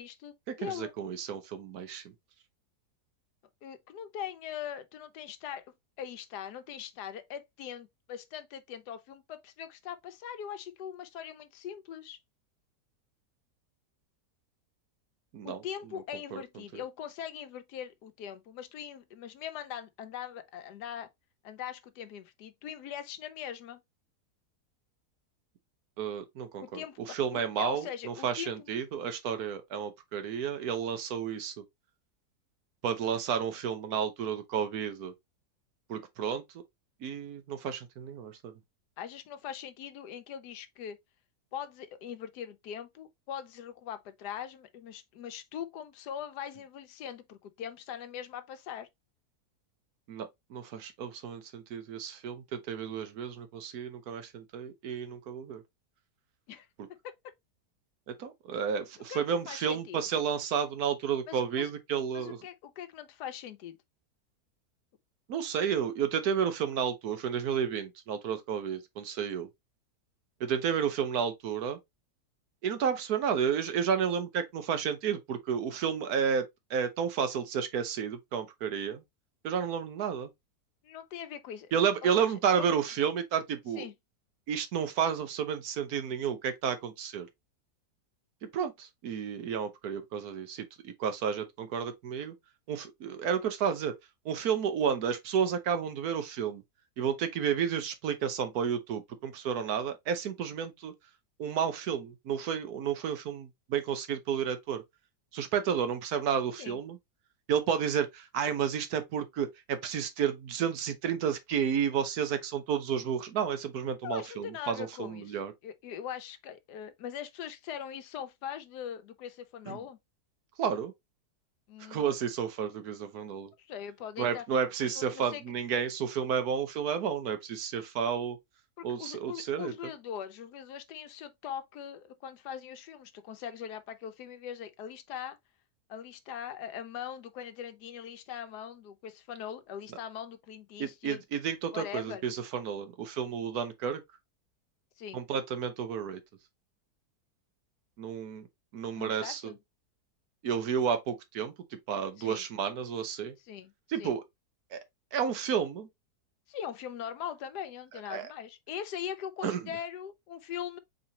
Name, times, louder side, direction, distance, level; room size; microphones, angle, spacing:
voice 1, 0.0-0.9 3.6-5.6 6.0-12.2 15.4-21.1 21.4-23.8 26.6-28.7 39.0-41.0 41.5-48.9 56.5-56.7 57.0-57.1 59.1-60.0 61.3-61.7 62.1-63.8 80.8-81.7 82.0-82.8 83.7-83.9 106.6-106.8 114.0-115.4 115.6-120.0 121.7-122.1 123.6-124.5 124.8-125.4 128.8-135.4 135.9-141.2 141.7-142.2 145.0-145.2 149.0-149.6 152.2-152.4 153.4-153.7 154.0-154.2 156.5-160.8, left 9 dB, 85° left, 1.3 m, -41 dB
voice 2, 0.6-2.0 15.3-15.6 16.3-16.4 26.0-31.5 32.8-35.1 35.9-36.4 37.0-38.5 50.1-55.6 58.1-62.4 65.3-69.5 70.4-71.8 72.6-79.0 79.4-80.3 81.7-83.9 84.5-87.3 88.5-92.3 92.7-93.9 94.2-96.6 97.0-100.9 101.4-104.8 105.3-107.0 107.5-115.5 119.7-119.8 120.6-120.9 121.9-123.5 124.2-128.4 128.8-129.7 140.8-144.0 145.1-146.2 148.0-148.5 148.7-149.5 150.4-151.5 151.9-153.4 153.9-154.2 154.7-154.8 155.1-155.9 158.1-158.3 159.4-159.6, right 7 dB, 70° right, 1.3 m, -31 dB
4.2 x 3.8 x 2.8 m
omnidirectional pair, 1.7 m